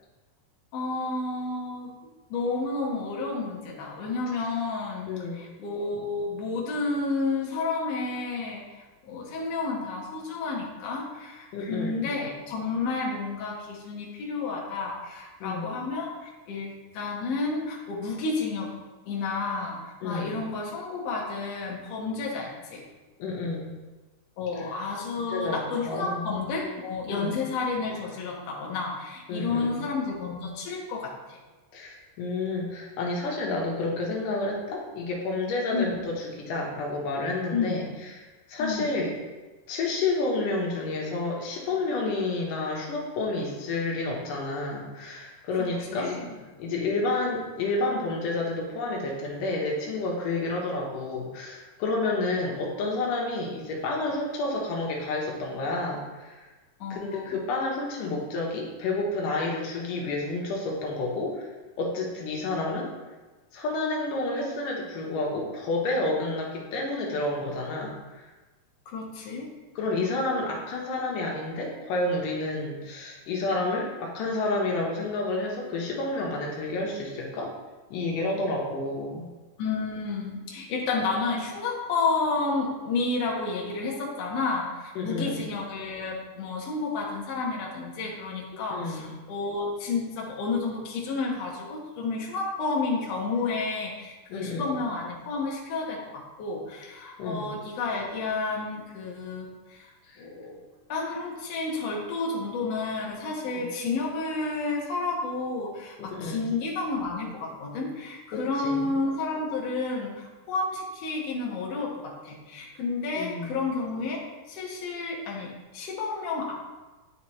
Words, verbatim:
어 너무너무 어려운 문제다. 왜냐면 음. 뭐 모든 사람의 어 생명은 다 소중하니까. 음음. 근데 정말 뭔가 기준이 필요하다라고 음. 하면 일단은 뭐 무기징역이나 막 음. 이런 걸 선고받은 범죄자 있지. 음음. 어 아주 맞아. 나쁜 어. 흉악범들 뭐 음. 연쇄살인을 저질렀다거나 이런 음음. 사람들 먼저 추릴 것 같아. 음. 아니 사실 나도 그렇게 생각을 했다? 이게 음. "범죄자들부터 죽이자."라고 말을 했는데 음. 음. 사실 칠십억 명 중에서 십억 명이나 흉악범이 있을 리는 없잖아. 그러니까 그렇지. 이제 일반 일반 범죄자들도 포함이 될 텐데 내 친구가 그 얘기를 하더라고. 그러면은 어떤 사람이 이제 빵을 훔쳐서 감옥에 가 있었던 거야. 어. 근데 그 빵을 훔친 목적이 배고픈 아이를 주기 위해서 훔쳤었던 거고 어쨌든 이 사람은 선한 행동을 했음에도 불구하고 법에 어긋났기 때문에 들어간 거잖아. 그렇지. 그럼 이 사람은 악한 사람이 아닌데 과연 우리는 이 사람을 악한 사람이라고 생각을 해서 그 십억 명 안에 들게 할 수 있을까? 이 얘기를 하더라고. 음. 일단 나는 흉악범이라고 얘기를 했었잖아. 음음. 무기징역을 뭐 선고받은 사람이라든지 그러니까 음. 어 진짜 어느 정도 기준을 가지고 좀 흉악범인 경우에 그 십억 음음. 명 안에 포함을 시켜야 될 것 같고 어 음. 네가 얘기한 그 뭐 빵을 훔친 절도 정도는 사실 음. 징역을 살아도 막 긴 음음. 기간은 아닐 것 같거든. 그치. 그런 사람들은 포함시키기는 어려울 것 같아. 근데 그런 음. 경우에 칠십 아니 십억 명 아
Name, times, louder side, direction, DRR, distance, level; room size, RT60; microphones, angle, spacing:
voice 1, 0.7-1.9 2.3-18.7 19.1-22.8 24.4-31.4 35.7-36.0 37.5-37.9 38.6-39.0 45.6-46.4 56.8-57.4 68.9-69.5 79.6-99.9 100.2-100.6 100.9-116.5, left 3 dB, 60° left, -3 dB, 2.0 m, -31 dB
voice 2, 5.1-5.5 11.5-12.0 15.4-15.7 20.0-20.3 23.2-23.7 24.6-24.7 25.3-26.3 27.1-27.4 29.3-29.8 31.7-38.1 38.5-39.1 39.7-46.2 46.6-56.5 56.9-61.5 61.8-62.9 63.5-68.3 69.8-77.6 77.9-79.3 85.0-85.5 88.5-89.1 94.3-94.7 97.2-97.5 100.1-100.2 103.5-103.7 106.1-106.5 108.3-108.9 113.2-113.5, left 2 dB, 85° left, -1 dB, 2.7 m, -30 dB
10.0 x 4.2 x 3.0 m, 1.2 s
omnidirectional pair, 3.8 m